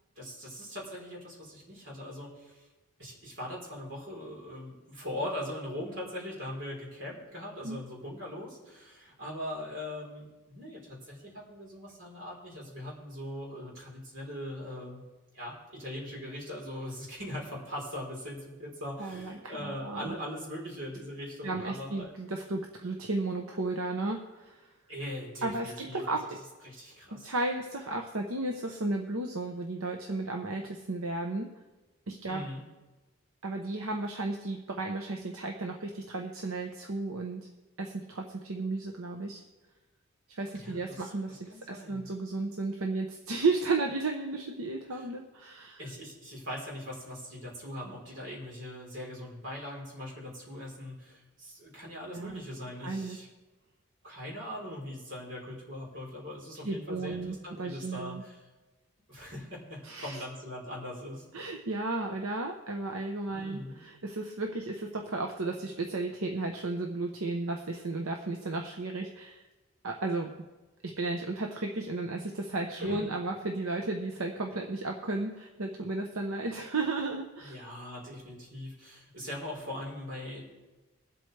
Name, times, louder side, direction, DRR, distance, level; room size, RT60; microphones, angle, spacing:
voice 1, 0.2-2.6 3.0-15.0 15.3-22.1 24.9-26.2 26.6-27.3 32.3-32.6 40.5-42.1 44.9-45.1 45.8-53.3 54.0-58.4 59.1-61.2 63.3-63.8 72.8-73.1 77.4-80.4, left 1 dB, 60° right, -3 dB, 4.0 m, -41 dB
voice 2, 19.0-20.1 21.4-24.7 25.4-26.3 27.2-31.5 32.1-32.4 33.4-37.5 37.8-39.4 40.3-45.8 52.1-52.4 52.8-53.3 56.6-58.2 59.8-60.2 61.3-69.4 69.8-70.3 70.8-77.6, right 2 dB, 80° right, 3 dB, 0.9 m, -34 dB
22.5 x 7.9 x 3.3 m, 1.2 s
head